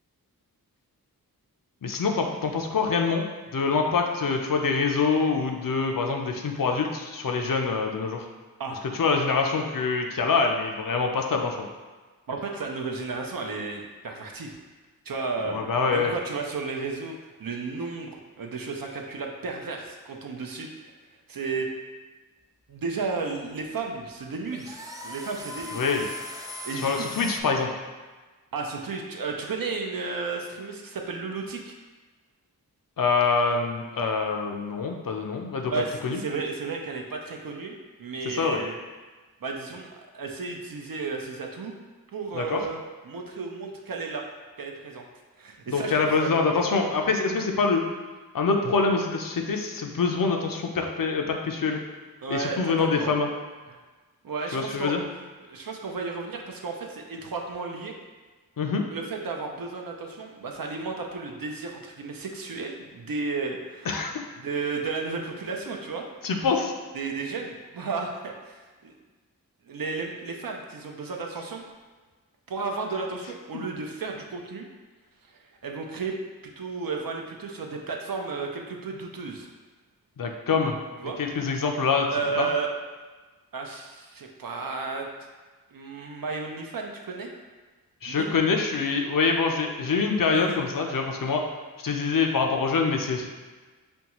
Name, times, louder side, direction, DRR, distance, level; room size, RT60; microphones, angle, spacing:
voice 1, 1.8-3.3 3.5-8.3 8.9-11.7 15.5-16.1 25.7-26.0 26.7-27.8 33.0-35.7 36.0-36.2 38.2-38.6 42.3-42.6 45.7-47.9 48.3-51.8 52.3-53.3 54.5-55.0 58.6-58.8 63.9-64.2 66.2-66.7 80.2-82.1 82.4-82.5 88.0-91.4 91.8-93.3, left 4 dB, 60° left, 2 dB, 0.5 m, -25 dB
voice 2, 12.3-14.5 15.1-17.1 17.4-20.7 21.3-21.7 22.7-26.0 26.5-27.1 28.5-31.7 35.7-38.7 39.4-41.7 42.1-44.2 44.6-45.0 45.4-45.9 46.2-46.5 52.2-53.1 53.7-53.8 54.2-55.0 55.5-58.0 58.9-63.9 64.4-66.1 66.9-68.9 69.7-71.6 72.5-74.7 75.3-79.5 81.0-81.2 82.1-82.7 83.5-85.1 85.7-87.4 88.1-88.3 90.5-90.6, right 4 dB, 65° right, 2 dB, 0.6 m, -33 dB
sound 1, 22.4-27.4, left 1 dB, 10° right, 0.4 m, -40 dB
5.2 x 2.3 x 2.9 m, 1.3 s
wide cardioid pair, 55°, 37 cm